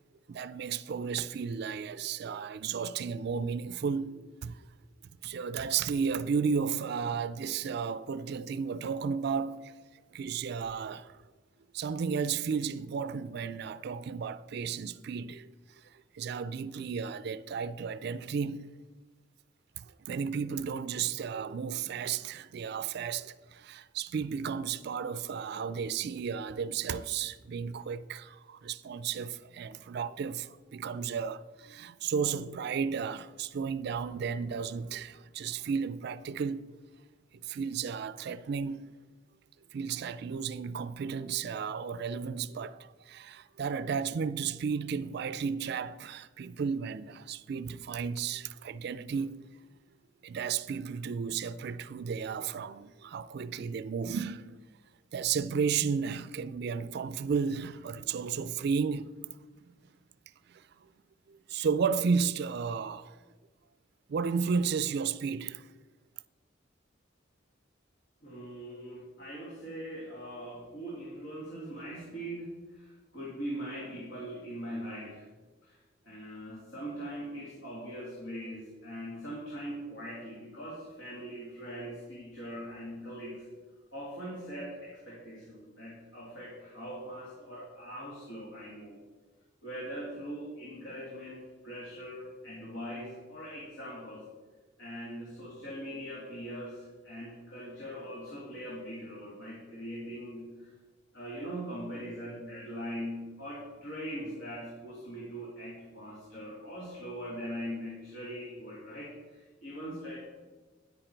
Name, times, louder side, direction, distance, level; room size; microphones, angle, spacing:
voice 1, 0.3-4.6 5.2-9.7 10.1-11.2 11.7-15.5 15.9-18.7 19.8-36.7 37.3-38.9 39.7-49.5 50.2-54.6 55.1-59.4 60.5-60.6 61.3-63.2 64.1-65.7, right 6 dB, 60° right, 0.4 m, -33 dB
voice 2, 68.2-75.3 75.6-83.5 83.9-89.0 89.6-94.2 94.8-100.7 101.1-110.2, equal, 80° left, 2.5 m, -41 dB
9.9 x 8.9 x 4.5 m
head